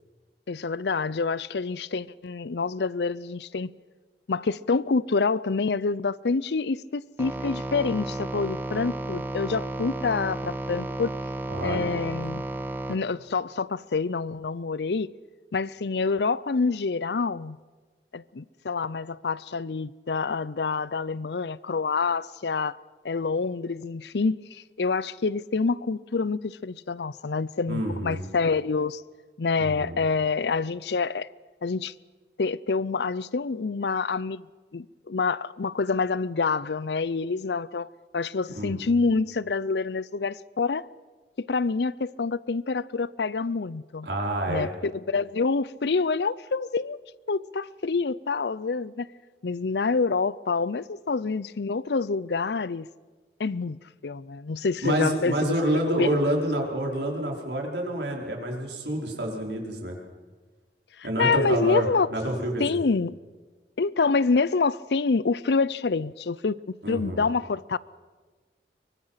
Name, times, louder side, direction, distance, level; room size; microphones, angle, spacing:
voice 1, 0.5-3.7 4.3-11.1 11.6-12.4 12.9-15.1 15.5-17.6 18.1-22.8 23.0-29.0 29.4-31.3 31.6-31.9 32.4-34.5 34.7-37.9 38.1-40.9 41.4-44.1 44.5-47.0 47.3-49.1 49.4-52.9 53.4-55.6 56.0-56.2 61.0-62.1 62.6-63.1 63.8-67.8, left 4 dB, 75° left, 0.6 m, -27 dB
sound 1, 7.2-13.0, right 1 dB, 10° right, 1.4 m, -33 dB
voice 2, 11.5-11.9 27.7-28.2 29.6-30.0 38.5-39.0 44.0-44.7 54.8-60.0 61.0-61.8 62.1-62.8 66.8-67.3, right 1 dB, 80° right, 5.0 m, -28 dB
24.0 x 24.0 x 5.8 m
head